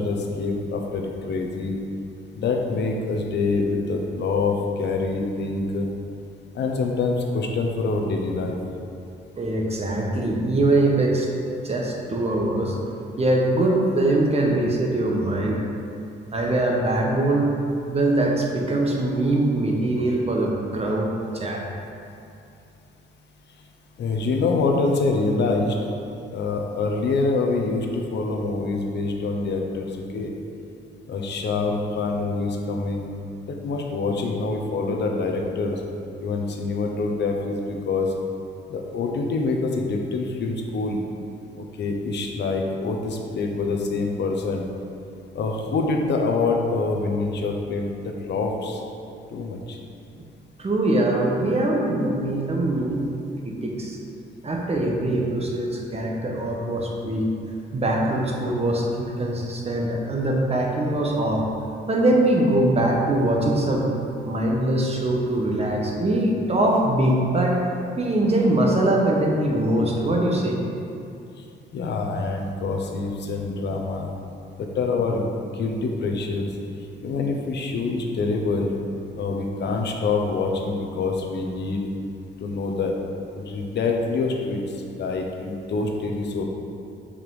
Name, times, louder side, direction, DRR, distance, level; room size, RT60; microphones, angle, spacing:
voice 1, 0.0-1.7 2.3-5.9 6.5-8.6 24.0-25.7 26.3-30.3 31.1-33.1 33.5-35.8 36.2-38.1 38.7-41.0 41.8-44.7 45.3-48.8 49.3-49.8 71.7-74.1 74.6-75.3 75.5-76.5 77.0-78.7 79.1-81.9 82.4-83.0 83.4-84.6 85.0-86.4, left 3 dB, 60° left, 1 dB, 0.9 m, -25 dB
voice 2, 9.4-11.3 11.6-12.8 13.2-15.7 16.3-17.5 17.9-21.1 21.3-21.6 50.6-53.0 53.4-54.0 54.4-57.2 57.7-61.4 61.9-63.8 64.2-67.6 68.0-70.6, right 1 dB, 30° right, -1 dB, 1.2 m, -22 dB
5.7 x 5.1 x 4.8 m, 2.5 s
cardioid pair, 90°, 20 cm